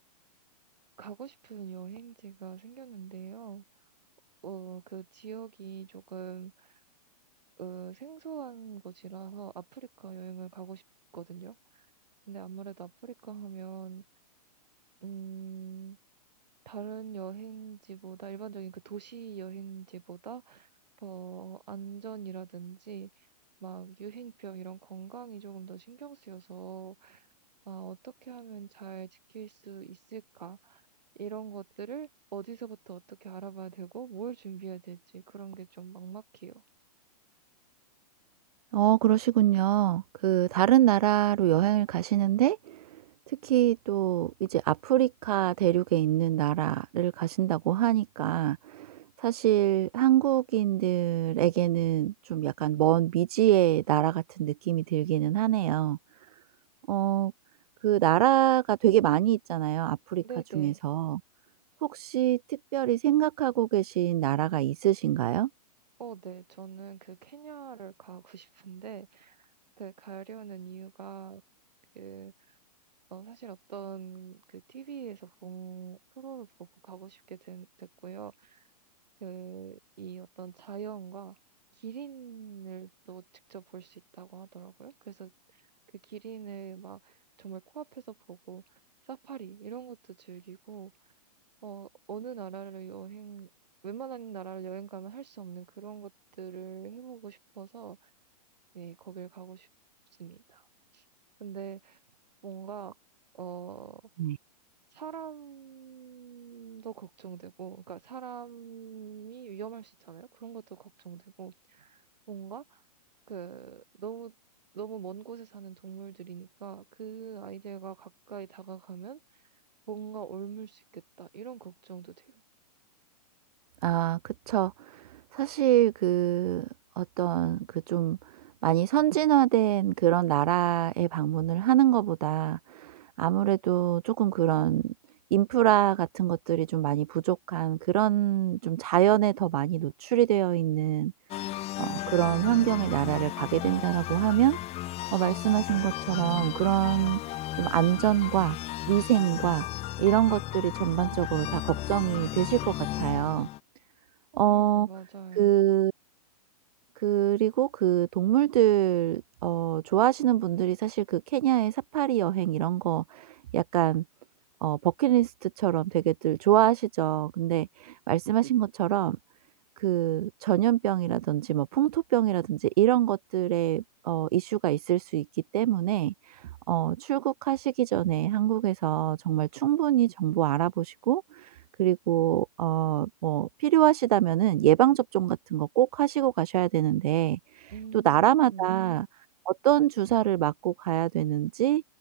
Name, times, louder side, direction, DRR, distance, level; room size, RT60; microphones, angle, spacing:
voice 1, 1.0-3.6 4.4-6.8 7.6-10.8 11.1-11.9 12.3-14.0 15.0-16.0 16.7-20.7 21.0-23.3 23.6-27.3 27.7-30.8 31.2-36.6 60.2-60.8 66.0-69.5 69.8-71.4 71.9-72.6 73.1-78.6 79.2-81.4 81.7-83.2 83.5-85.6 86.0-90.9 91.6-93.5 93.8-96.1 96.4-98.1 98.7-99.7 100.2-100.7 100.9-101.1 101.4-102.0 102.4-102.9 103.3-104.0 104.9-112.0 112.3-112.8 113.3-114.3 114.7-119.4 119.9-122.4 154.4-155.6 187.7-188.7, right 8 dB, 85° right, 3.7 m, -43 dB
voice 2, 38.7-42.9 43.3-56.0 56.9-57.3 57.8-60.2 60.5-61.2 61.8-65.5 104.2-104.4 123.8-126.7 127.0-128.2 128.6-134.9 135.3-141.1 141.8-144.6 145.1-148.6 148.9-149.6 150.0-153.5 154.3-154.9 155.4-155.9 157.0-164.0 164.6-169.2 169.8-189.1 189.5-191.8, right 13 dB, 65° right, 0.7 m, -25 dB
Cold wednesday, 141.3-153.6, left 16 dB, 30° left, 5.6 m, -35 dB
open air
hypercardioid pair, 135°, 21 cm